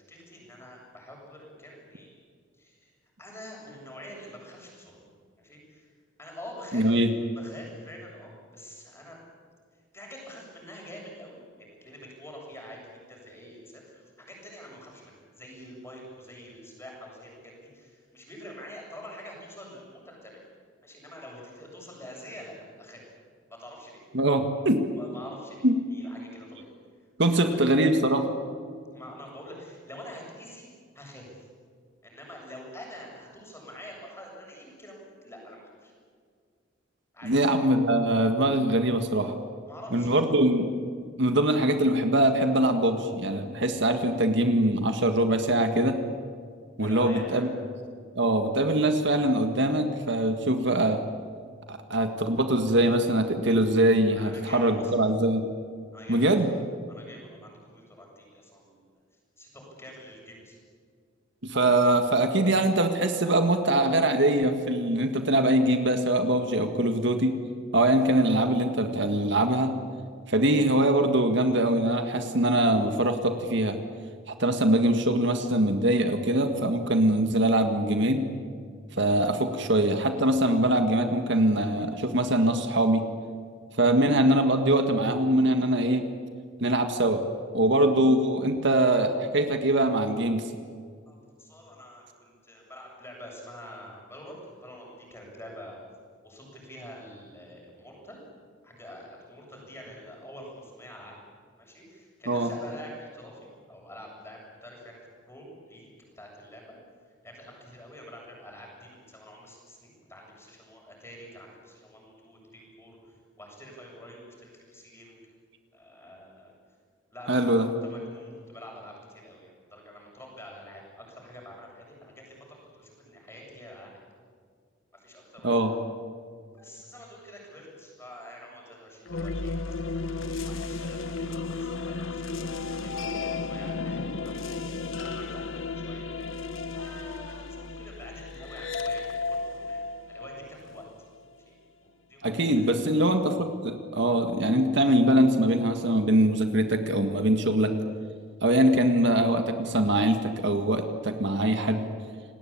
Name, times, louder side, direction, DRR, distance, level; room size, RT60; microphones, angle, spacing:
voice 1, 0.1-2.2 2.6-2.9 3.2-5.0 5.4-5.9 6.2-7.0 7.3-9.2 9.9-20.4 20.8-22.5 22.8-23.0 23.5-24.0 25.0-26.7 27.2-27.6 28.9-30.7 30.9-31.5 32.0-35.9 37.1-37.3 39.6-40.3 46.8-47.5 54.1-54.9 55.9-56.4 56.9-58.8 59.4-60.6 91.1-95.8 96.2-98.2 98.6-101.2 101.6-105.0 105.3-105.9 106.2-106.6 107.2-115.2 115.7-116.5 117.1-117.5 117.8-124.0 124.9-125.6 126.5-129.6 129.8-132.3 132.8-136.1 136.7-139.8 140.1-140.8 141.5-141.6 141.8-142.6, equal, 15° left, -1 dB, 7.4 m, -46 dB
voice 2, 6.7-7.1 24.1-24.8 25.6-25.7 27.2-28.3 37.2-39.3 39.9-40.7 41.2-46.0 46.8-47.5 48.1-51.0 51.7-55.5 56.1-56.5 61.4-67.3 67.7-69.7 70.3-73.8 74.4-78.3 79.0-83.0 83.8-86.0 86.6-87.2 87.5-90.5 102.3-102.5 117.3-117.7 125.4-125.7 142.2-147.7 148.4-151.9, right 1 dB, 65° right, 7 dB, 1.8 m, -23 dB
sound 1, 129.1-141.2, left 4 dB, 90° left, 1.0 m, -34 dB
29.0 x 19.5 x 8.7 m, 2.1 s
head